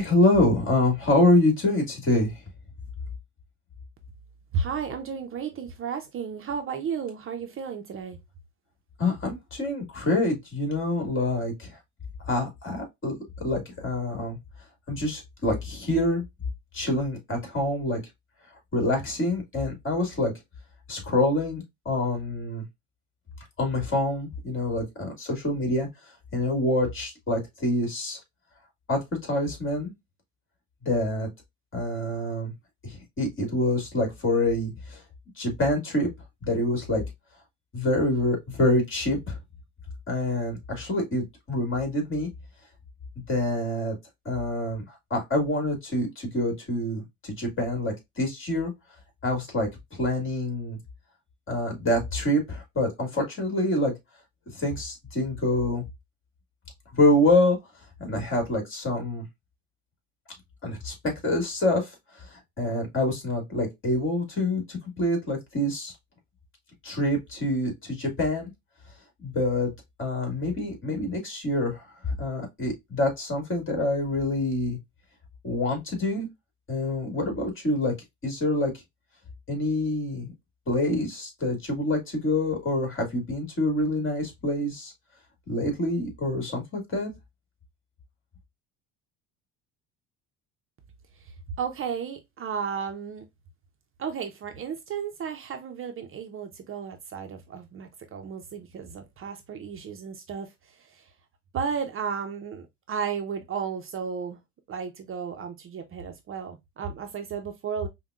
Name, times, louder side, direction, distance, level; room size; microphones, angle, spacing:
voice 1, 0.0-2.3 9.0-11.8 12.3-14.4 14.9-16.2 16.7-18.0 18.7-20.3 20.9-22.6 23.6-25.9 26.3-28.2 28.9-29.9 30.8-31.3 31.7-32.5 32.8-35.0 35.4-36.1 36.4-37.0 37.7-39.4 40.1-42.3 43.3-44.0 44.3-48.7 49.2-49.7 50.0-50.8 51.5-53.9 54.5-55.8 56.9-57.6 58.0-59.2 60.6-61.9 62.2-65.9 66.8-68.5 69.2-69.7 70.0-74.8 75.4-76.3 76.7-77.9 78.2-78.7 79.5-80.3 80.7-84.9 85.5-87.1, left 1 dB, 35° left, 2.1 m, -26 dB
voice 2, 4.5-8.2 91.6-93.3 94.0-101.0 101.5-104.4 104.7-107.9, right 6 dB, 40° right, 0.6 m, -33 dB
5.4 x 2.2 x 2.3 m
cardioid pair, 110°, 35 cm